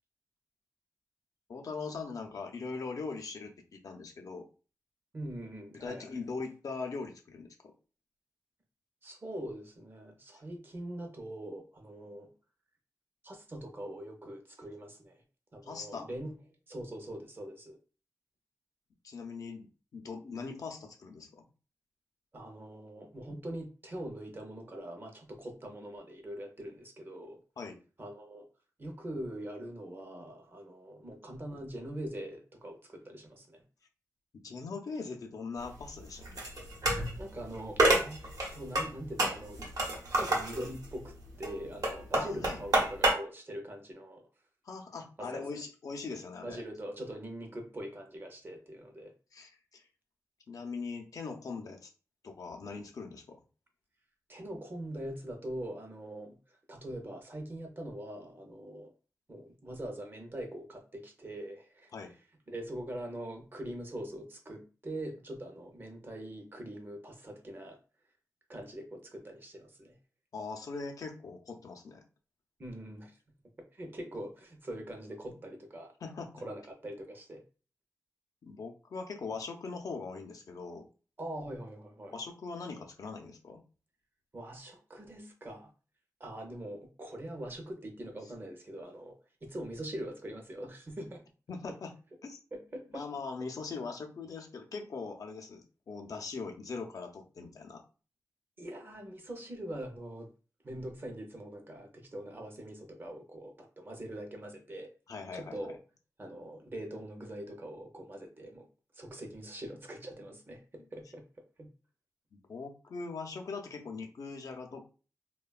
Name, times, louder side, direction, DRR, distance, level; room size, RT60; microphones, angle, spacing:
voice 1, 1.5-4.4 5.7-7.7 15.7-16.1 19.0-21.4 27.6-27.8 34.4-36.3 42.1-42.6 44.6-46.6 49.3-49.8 50.5-51.9 52.2-53.4 61.9-62.1 70.3-72.0 76.0-76.4 78.4-80.8 82.1-83.6 91.5-91.9 92.2-92.4 92.9-97.8 105.1-105.6 112.5-114.9, left 4 dB, 70° left, 2 dB, 0.5 m, -41 dB
voice 2, 5.1-6.1 9.0-12.3 13.2-15.2 15.5-16.3 16.7-17.8 22.3-27.4 28.0-28.5 28.8-33.6 37.2-39.6 40.1-44.2 45.2-45.4 46.4-49.1 54.3-58.9 59.3-61.9 62.5-67.8 68.5-70.0 72.6-73.2 73.7-75.9 76.3-77.4 81.2-82.2 84.3-85.7 86.2-91.2 92.5-93.0 98.6-100.3 100.6-104.9 105.3-105.8 106.2-108.7 108.9-111.2 111.6-111.7, right 1 dB, 35° right, 3 dB, 0.6 m, -43 dB
sound 1, 35.6-43.1, right 1 dB, 80° right, 0.8 m, -29 dB
3.1 x 2.2 x 2.2 m, 0.36 s
wide cardioid pair, 115°, 6 cm